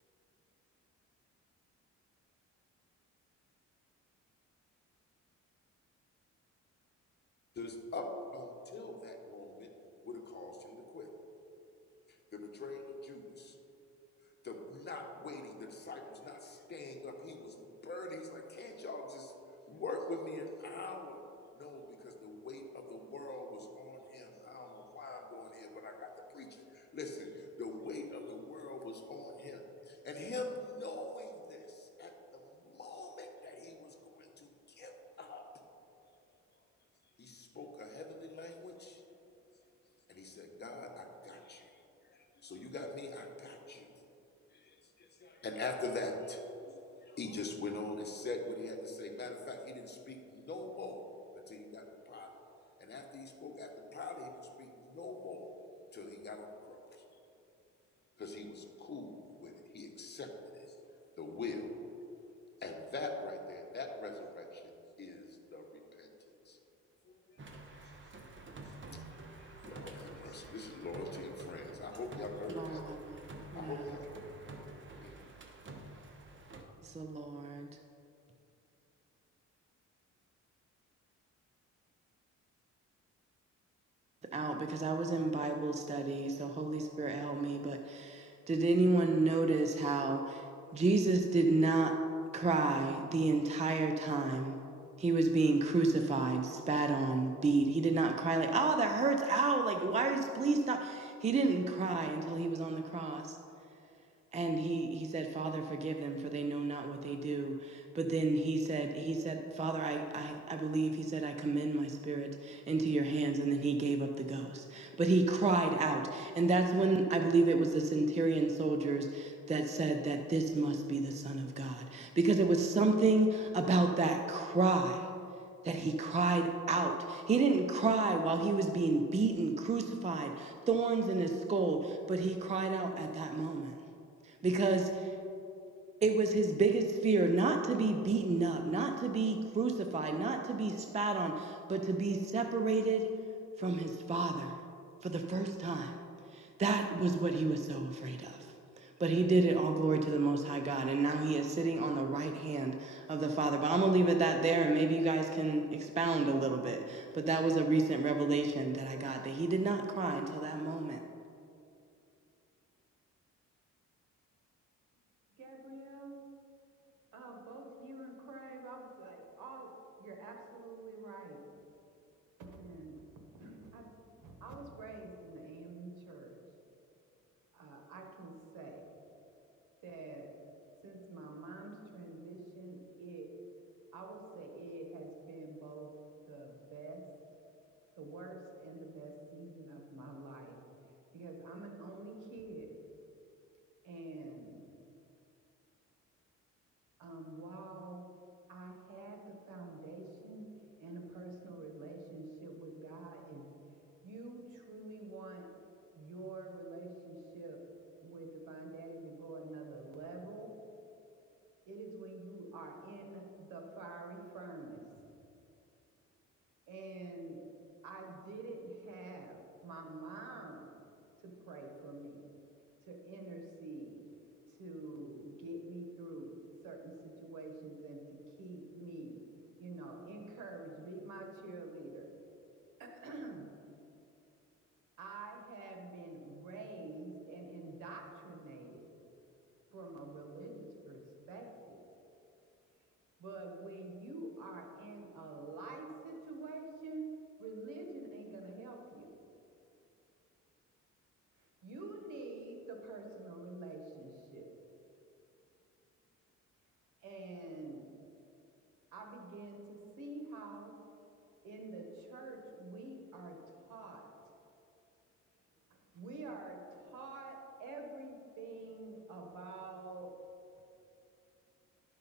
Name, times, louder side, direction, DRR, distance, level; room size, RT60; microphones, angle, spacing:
voice 1, 7.5-8.1 8.3-9.7 10.0-11.1 12.1-13.6 14.4-19.3 19.7-21.2 21.5-35.4 37.2-39.0 40.1-43.9 44.5-51.0 51.3-52.3 52.8-55.5 55.9-57.0 58.2-60.9 61.2-61.9 62.6-66.6 67.0-67.4 67.7-67.9 68.6-72.8 73.5-75.3, left 2 dB, 35° left, 3 dB, 1.1 m, -44 dB
sound 1, 67.4-76.6, right 2 dB, 40° right, 1.1 m, -50 dB
voice 2, 72.5-73.2 73.5-73.7 76.8-77.7 84.3-90.4 90.7-91.9 92.3-94.6 95.0-103.4 104.3-125.1 125.6-133.8 134.2-135.2 136.0-143.1 143.6-144.6 145.0-145.9 146.3-161.0, right 3 dB, 20° right, 5 dB, 0.5 m, -31 dB
voice 3, 165.4-166.2 167.1-169.7 170.0-171.4 172.4-173.0 173.3-173.9 174.2-176.4 177.5-178.9 179.8-180.4 180.8-183.3 183.9-185.9 186.3-187.0 188.0-190.6 191.1-192.8 193.8-194.6 197.0-198.1 198.5-200.5 200.8-203.5 204.0-205.5 206.0-207.6 208.0-210.5 211.7-214.8 216.7-217.4 217.8-220.7 221.2-222.2 222.9-224.0 224.5-226.3 226.6-229.2 229.6-232.1 232.8-233.5 235.0-238.9 239.7-241.0 241.3-241.8 243.2-247.1 247.4-249.1 251.6-254.5 257.0-257.9 258.9-260.8 261.4-264.1 265.7-270.1, right 2 dB, 85° right, 3 dB, 1.3 m, -47 dB
12.0 x 5.5 x 4.1 m, 2.7 s
cardioid pair, 90°, 30 cm